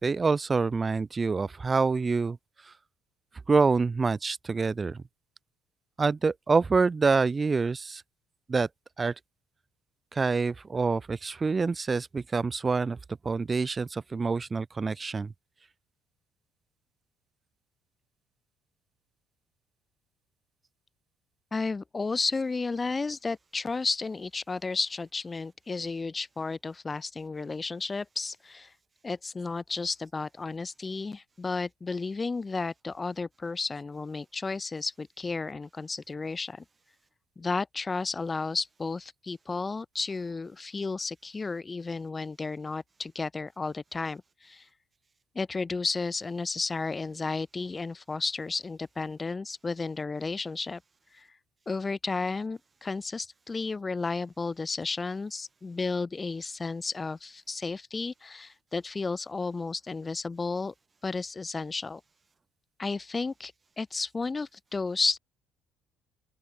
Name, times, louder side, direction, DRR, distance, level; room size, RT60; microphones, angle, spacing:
voice 1, 0.0-2.4 2.6-2.7 3.5-5.0 6.0-8.0 8.5-8.7 9.0-9.1 10.1-13.0 13.2-15.3, right 4 dB, 30° right, 3.5 m, -26 dB
voice 2, 21.5-28.7 29.0-36.6 37.4-44.7 45.4-50.8 51.1-51.3 51.7-60.7 61.0-62.0 62.8-65.2, left 4 dB, 25° left, 7.1 m, -33 dB
open air
hypercardioid pair, 65°, 0 cm